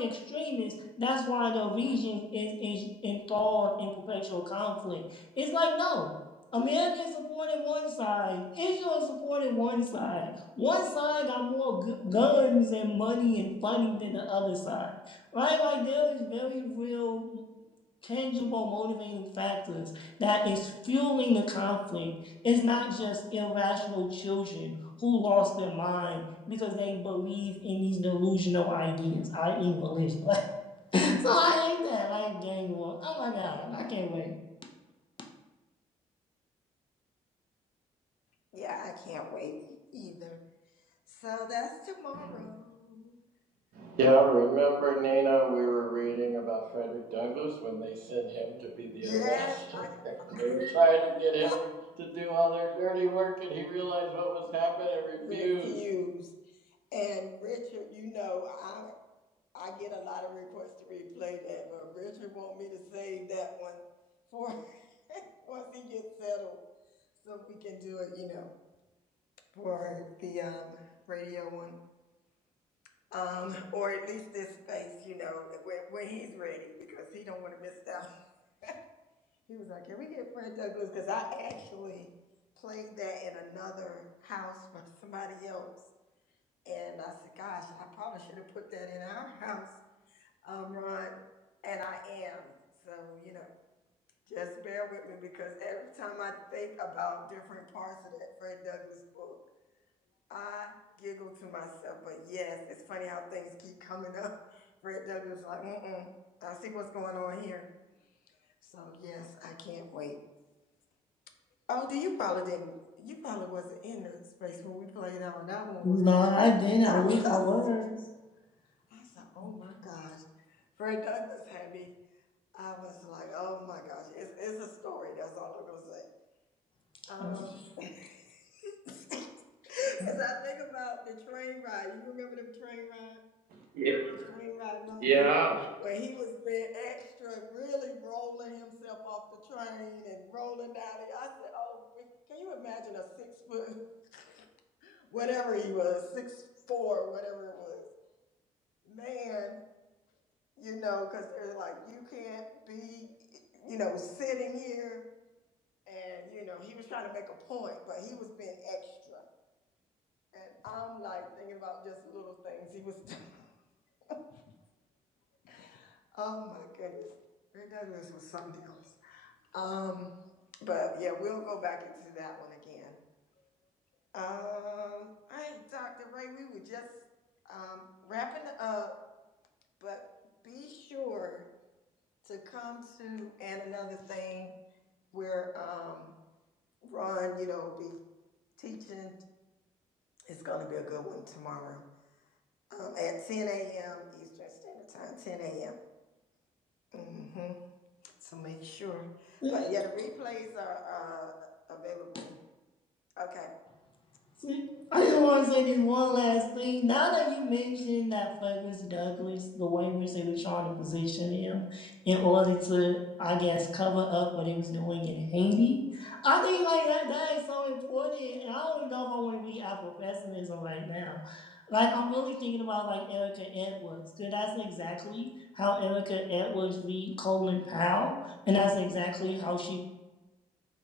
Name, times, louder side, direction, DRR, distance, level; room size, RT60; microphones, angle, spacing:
voice 1, 0.0-6.1 6.5-10.3 10.6-17.4 18.0-24.7 25.0-30.4 30.9-34.4 115.8-117.9 119.4-119.8 127.2-127.7 130.0-130.1 199.4-199.5 204.4-229.8, left 3 dB, 35° left, 2 dB, 0.7 m, -30 dB
voice 2, 38.5-39.5 39.9-40.4 41.1-43.1 49.0-50.0 50.4-50.6 51.4-51.6 55.2-56.3 56.9-58.9 59.5-63.8 64.3-66.6 67.2-68.5 69.6-71.8 73.1-78.2 78.6-78.8 79.5-82.1 82.6-85.7 86.7-89.7 90.1-91.2 91.6-92.5 92.8-93.5 94.3-99.4 100.3-100.7 101.0-106.1 106.4-107.7 108.6-110.2 111.7-116.0 116.8-117.4 118.9-120.2 120.8-121.9 122.5-126.1 127.1-129.3 129.6-133.2 134.3-135.3 135.8-142.0 142.3-143.7 144.1-144.5 144.8-147.9 148.9-149.5 150.6-153.1 153.5-155.0 155.9-159.2 160.3-163.5 164.1-164.4 165.4-167.1 167.5-170.1 170.6-173.0 174.1-176.8 177.5-178.9 179.8-180.0 180.4-181.4 182.3-184.5 185.1-186.1 186.8-188.0 188.6-189.1 190.2-191.8 192.7-195.7 196.9-197.6 198.0-202.4 203.2-203.5, left 5 dB, 70° left, 6 dB, 0.4 m, -40 dB
voice 3, 43.7-49.4 49.7-49.8 50.3-51.5 52.0-55.7 133.7-134.3 135.0-135.7, right 3 dB, 70° right, 1 dB, 0.7 m, -28 dB
3.3 x 2.7 x 3.0 m, 1.1 s
hypercardioid pair, 40°, 16 cm